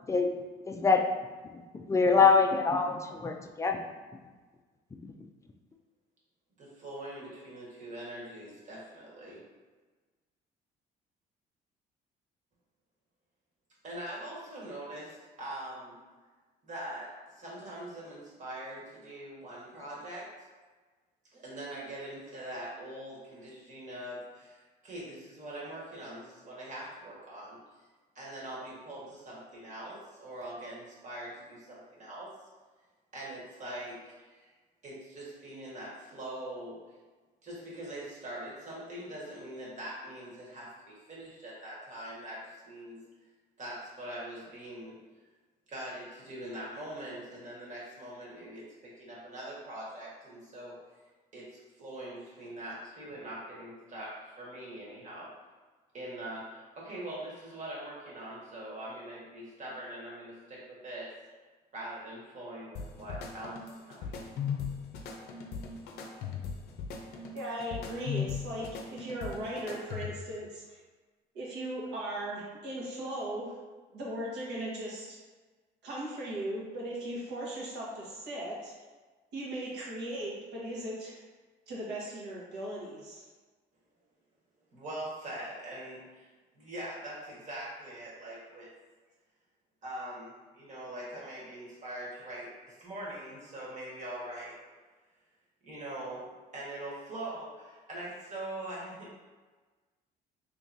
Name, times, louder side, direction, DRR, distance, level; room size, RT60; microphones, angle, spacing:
voice 1, 0.7-1.0 1.7-3.8 5.0-5.1, left 5 dB, 20° left, 4 dB, 0.3 m, -25 dB
voice 2, 6.6-9.4 13.8-16.0 16.6-20.5 21.3-27.6 28.1-32.3 33.1-34.5 34.8-36.8 37.4-43.0 43.6-44.9 45.7-50.7 51.3-55.3 55.9-61.1 61.7-64.2 84.7-86.3 86.5-88.7 89.8-94.5 95.6-96.2 96.5-99.2, right 1 dB, 45° right, -6 dB, 1.5 m, -42 dB
sound 1, 62.7-70.4, left 6 dB, 75° left, 0.5 m, -38 dB
voice 3, 67.3-70.8 71.3-73.6 73.9-75.2 75.8-78.7 79.3-81.2 81.7-83.2, right 1 dB, 75° right, -5 dB, 1.2 m, -38 dB
3.7 x 2.9 x 2.6 m, 1.3 s
cardioid pair, 110°, 17 cm